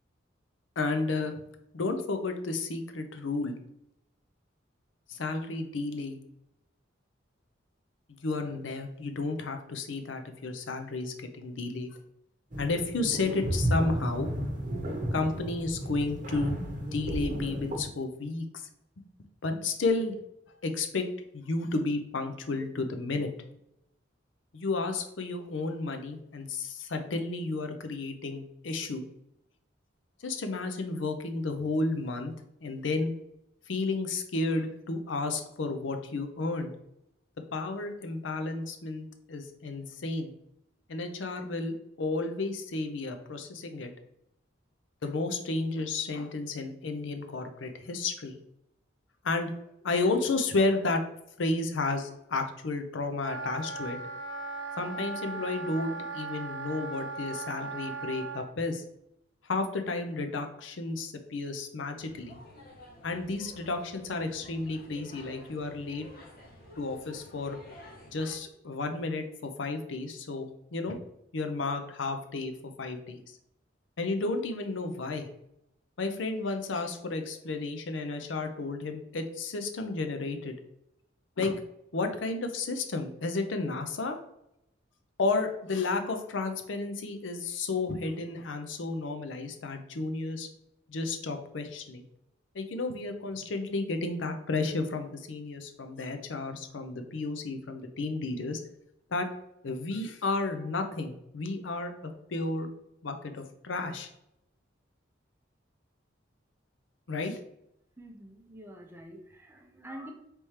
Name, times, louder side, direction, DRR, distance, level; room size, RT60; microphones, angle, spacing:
voice 1, 0.8-1.4 1.7-3.6 5.1-6.2 8.2-11.9 12.6-14.3 15.1-16.6 16.9-18.7 19.4-20.1 20.6-21.1 21.3-23.3 24.5-29.0 30.2-32.3 32.6-33.1 33.7-36.7 37.5-40.3 40.9-43.9 45.0-48.4 49.2-49.5 49.8-51.0 51.4-54.0 54.8-58.8 59.4-62.4 63.0-66.1 66.8-67.6 68.1-71.0 71.3-72.5 72.8-73.2 74.0-75.3 76.0-80.6 81.4-81.6 81.9-84.2 85.2-90.5 90.9-92.0 92.5-98.6 99.1-99.3 99.6-102.7 103.0-104.1 107.1-107.4, left 3 dB, 80° left, 6 dB, 0.6 m, -32 dB
sound 1, 12.5-17.8, right 1 dB, 40° right, 0.9 m, -33 dB
Wind instrument woodwind instrument, 53.2-58.4, right 3 dB, 75° right, 0.8 m, -38 dB
sound 2, 62.0-68.4, left 1 dB, 50° left, 0.9 m, -51 dB
voice 2, 108.0-110.1, equal, 10° right, 3 dB, 0.5 m, -46 dB
3.4 x 3.1 x 4.2 m, 0.79 s
head